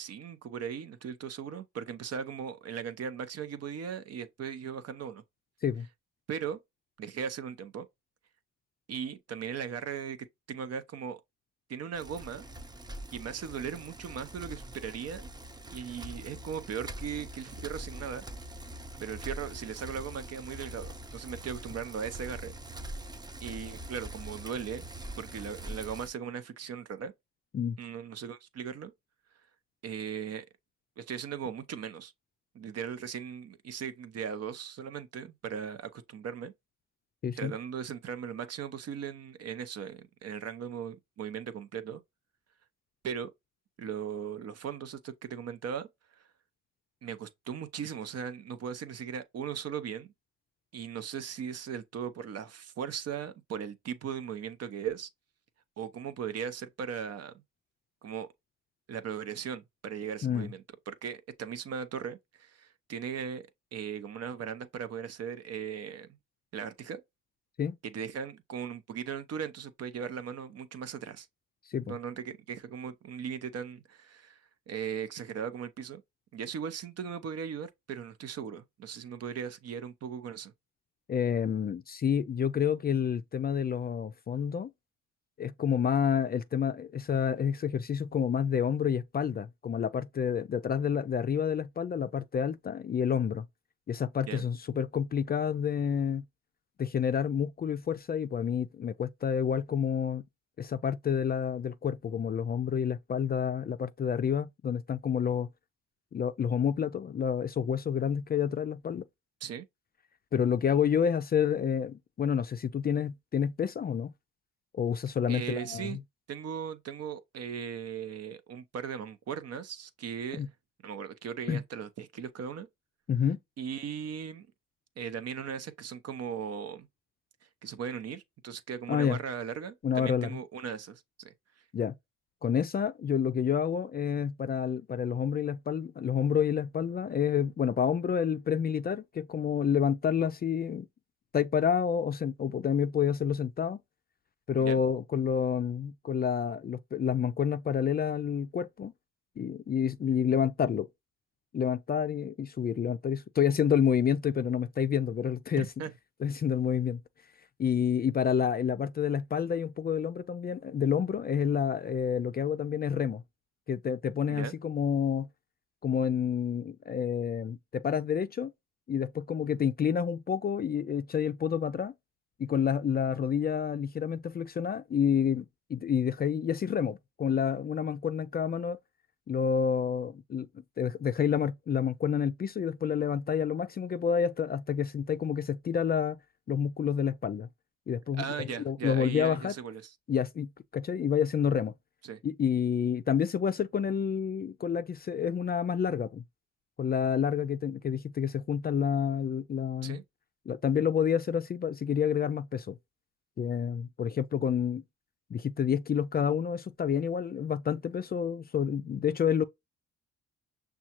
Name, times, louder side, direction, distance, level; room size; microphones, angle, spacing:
voice 1, 0.0-5.2 6.3-6.6 7.0-7.9 8.9-10.2 10.5-11.2 11.7-12.4 13.1-15.3 15.7-18.2 19.0-22.5 23.4-24.9 25.2-27.1 27.8-28.9 29.8-30.4 31.0-32.1 32.5-36.5 37.4-42.0 43.0-43.3 43.8-45.9 47.0-50.1 50.7-55.1 55.8-57.3 58.0-58.3 58.9-63.4 63.7-66.1 66.5-67.0 67.8-71.3 71.8-74.4 74.7-76.0 76.3-80.5 94.2-94.5 109.4-109.7 115.3-116.0 116.3-120.5 120.8-122.7 123.6-124.5 125.0-126.9 127.6-131.3 144.6-144.8 155.6-155.9 164.3-164.6 188.1-189.9 192.0-192.2 199.8-200.0, right 7 dB, 55° right, 0.7 m, -38 dB
Bicycle, 11.9-26.1, right 1 dB, 15° right, 0.6 m, -43 dB
voice 2, 81.1-84.7 85.4-93.4 93.9-96.2 96.8-100.2 100.6-105.5 106.1-109.0 110.3-114.1 114.7-116.0 120.3-120.5 121.5-121.6 123.1-123.4 128.9-129.2 129.8-130.4 131.7-131.9 132.4-140.9 141.3-143.8 144.5-148.9 149.4-150.9 151.5-155.7 156.2-157.0 157.6-163.2 163.7-165.3 165.8-168.5 168.9-171.9 172.4-178.8 179.3-180.5 180.8-186.2 186.5-187.5 187.9-189.5 190.1-191.7 192.2-196.2 196.8-200.0 200.5-202.8 203.4-204.8 205.3-209.4, left 8 dB, 30° left, 0.4 m, -29 dB
6.1 x 2.3 x 2.9 m
cardioid pair, 90°, 30 cm